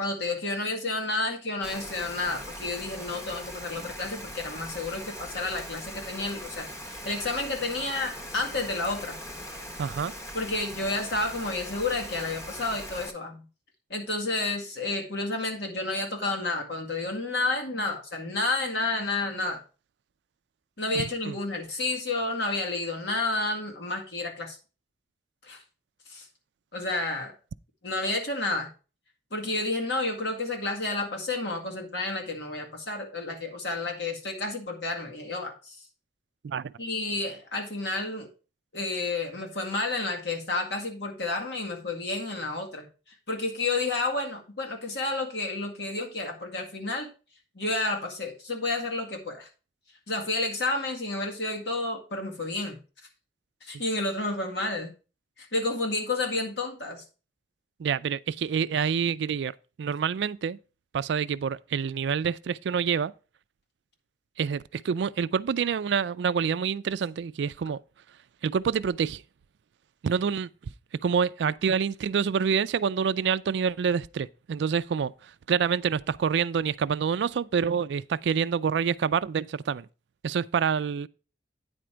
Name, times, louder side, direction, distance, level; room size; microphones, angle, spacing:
voice 1, 0.0-9.2 10.3-13.5 13.9-19.6 20.8-24.6 25.4-25.6 26.1-26.3 26.7-27.4 27.8-28.7 29.3-35.8 36.8-38.3 38.7-42.9 43.3-47.1 47.5-49.5 50.1-52.8 53.6-54.9 55.4-57.0, left 2 dB, 70° left, 2.0 m, -30 dB
Rain, 1.6-13.1, equal, 15° left, 0.9 m, -40 dB
voice 2, 9.8-10.1 20.9-21.4 36.4-36.7 57.8-60.6 60.9-63.1 64.4-67.8 68.4-69.2 70.0-70.5 71.0-79.9 80.2-81.1, right 6 dB, 75° right, 0.3 m, -27 dB
9.4 x 4.5 x 5.0 m
head